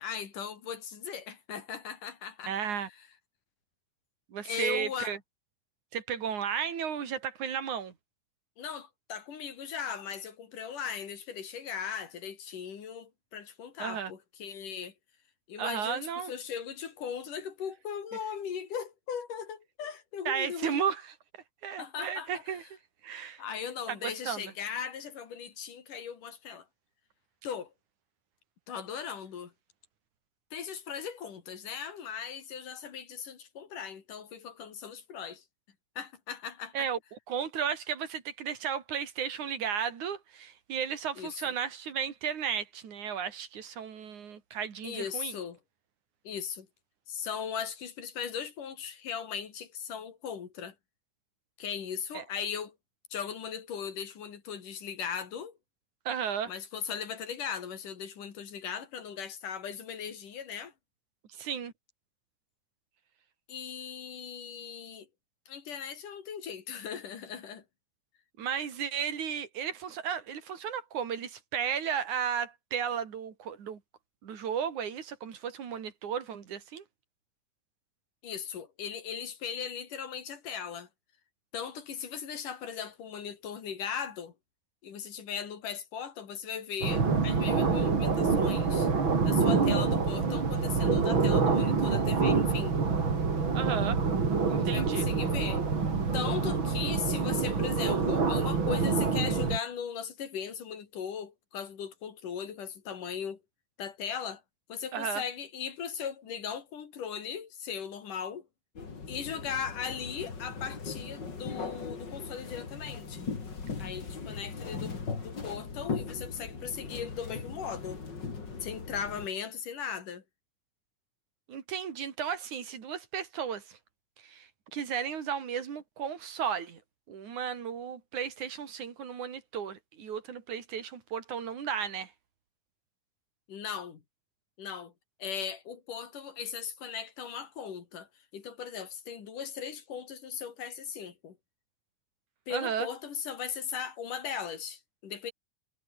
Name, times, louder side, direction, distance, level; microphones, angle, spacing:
voice 1, 0.0-2.5 4.4-5.1 8.6-14.9 15.5-20.8 21.8-22.6 23.4-26.7 27.4-27.7 28.7-29.5 30.5-35.4 36.0-36.9 41.2-41.4 44.8-45.6 46.2-46.7 47.1-50.7 51.6-52.8 53.1-55.6 56.5-60.7 63.5-65.1 65.5-67.6 78.2-80.9 81.5-84.3 84.8-88.9 89.2-92.8 94.7-95.6 96.1-103.4 103.8-104.4 104.7-108.5 109.1-113.2 113.8-118.0 118.6-120.2 133.5-134.0 134.6-134.9 135.2-141.4 142.5-145.3, left 7 dB, 85° left, 4.5 m, -38 dB
voice 2, 2.5-2.9 4.3-5.2 5.9-7.9 13.8-14.1 15.6-16.3 20.3-21.0 21.6-22.8 23.0-23.4 23.9-24.5 36.7-37.0 37.3-45.3 52.1-52.2 56.1-56.5 61.3-61.7 68.4-73.8 74.2-76.8 93.5-94.0 94.5-95.1 104.9-105.2 121.5-123.8 124.2-126.8 127.1-132.1 142.5-142.9, right 8 dB, 70° right, 4.3 m, -34 dB
sound 1, 86.8-99.6, right 4 dB, 40° right, 3.9 m, -26 dB
sound 2, 108.8-119.3, left 4 dB, 35° left, 3.4 m, -39 dB
omnidirectional pair, 3.6 m